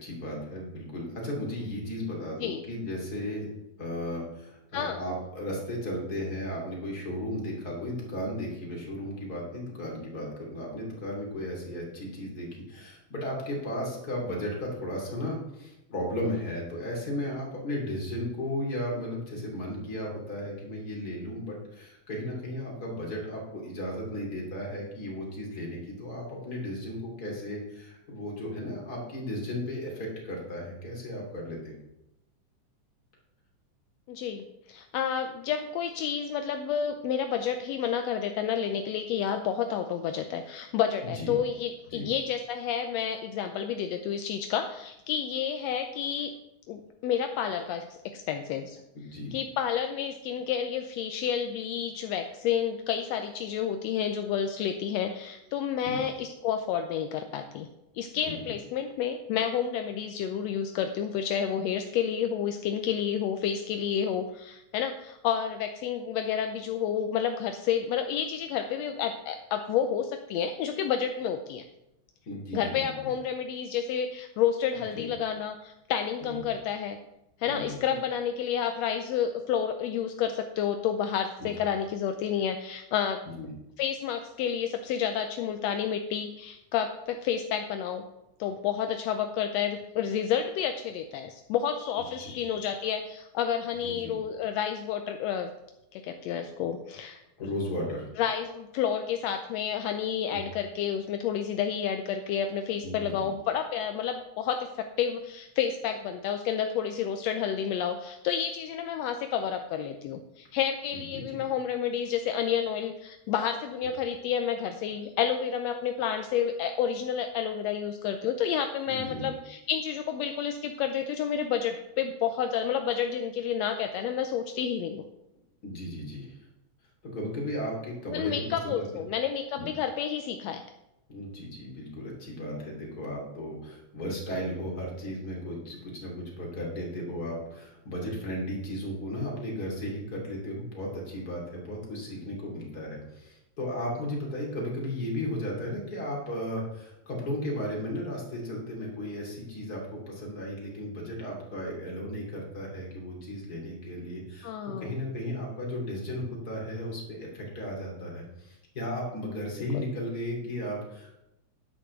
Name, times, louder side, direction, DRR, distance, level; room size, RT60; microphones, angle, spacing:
voice 1, 0.0-3.5 3.8-31.7 41.0-41.3 41.9-42.1 48.9-49.3 55.8-56.0 58.2-58.4 72.3-72.9 74.9-75.1 76.2-76.4 77.4-77.8 81.4-81.5 83.3-83.5 92.2-92.3 93.8-94.1 97.4-98.1 100.3-100.4 102.8-103.3 110.9-111.4 118.9-119.2 125.6-126.4 127.0-128.9 129.6-129.7 131.1-154.5 154.8-161.2, left 1 dB, 30° left, -2 dB, 3.1 m, -35 dB
voice 2, 34.1-46.3 46.7-48.8 49.3-57.7 57.9-71.6 72.5-77.0 77.4-83.2 83.8-88.0 88.4-95.5 95.9-97.5 98.2-125.0 128.1-130.6 154.4-154.9 159.7-159.9, left 8 dB, 80° left, 6 dB, 1.7 m, -30 dB
10.0 x 6.2 x 6.7 m, 0.89 s
omnidirectional pair, 3.3 m